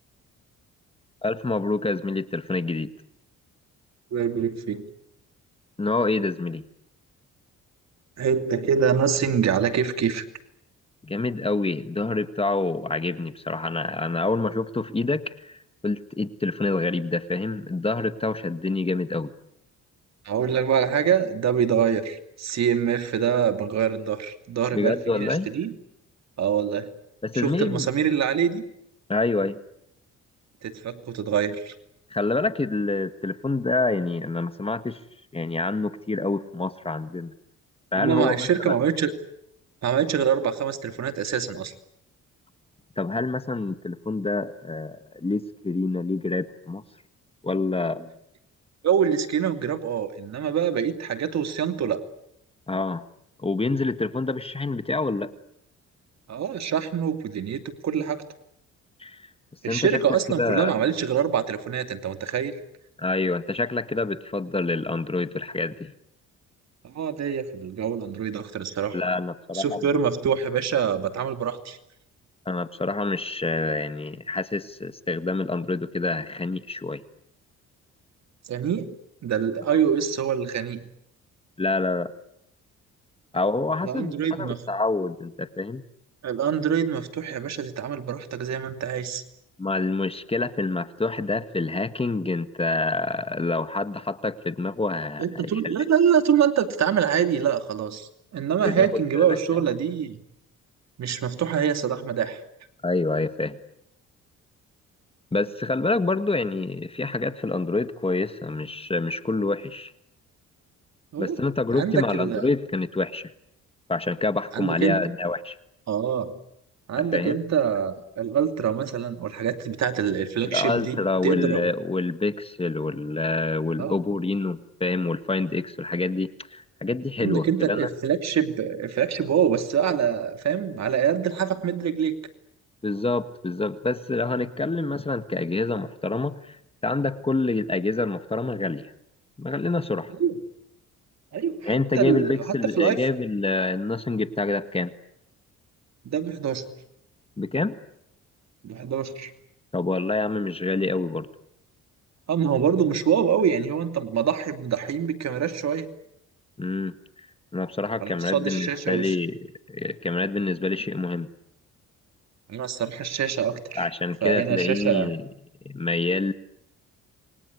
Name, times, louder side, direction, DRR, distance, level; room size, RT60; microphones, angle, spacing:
voice 1, 1.2-2.9 5.8-6.6 11.0-19.3 24.7-25.5 27.2-27.9 29.1-29.6 32.1-35.0 35.3-37.3 37.9-38.8 43.0-46.8 47.4-48.1 52.7-53.0 53.4-55.3 59.0-59.3 59.7-59.9 60.4-60.8 63.0-65.9 68.9-69.9 72.4-77.0 81.6-82.1 83.3-85.8 89.6-95.7 98.6-98.9 99.1-99.4 102.8-103.6 105.3-109.9 111.2-113.3 113.9-115.6 117.0-117.4 120.4-127.9 132.8-138.9 139.4-140.1 141.6-144.9 147.4-147.8 149.7-151.3 156.6-156.9 157.5-159.4 159.7-161.3 163.8-165.2 165.6-166.3, left 3 dB, 20° left, 11 dB, 1.6 m, -27 dB
voice 2, 4.1-4.9 8.2-10.2 20.2-25.7 26.4-26.9 27.3-28.6 30.6-31.7 37.9-39.1 39.8-41.7 48.8-52.0 56.3-58.2 59.6-62.6 66.8-69.0 69.5-71.8 78.5-79.0 79.2-80.9 83.8-84.6 86.2-89.2 95.2-100.2 101.0-102.4 111.1-111.4 111.8-112.4 114.5-115.1 115.9-116.3 116.9-121.6 123.8-123.9 127.2-132.2 140.1-140.3 141.3-141.7 141.9-142.4 142.8-143.0 146.0-146.6 148.6-149.3 152.3-155.9 158.0-159.1 162.5-163.9 164.2-165.1, right 8 dB, 60° right, 8 dB, 2.8 m, -25 dB
28.0 x 24.5 x 8.3 m, 0.77 s
cardioid pair, 90°, 30 cm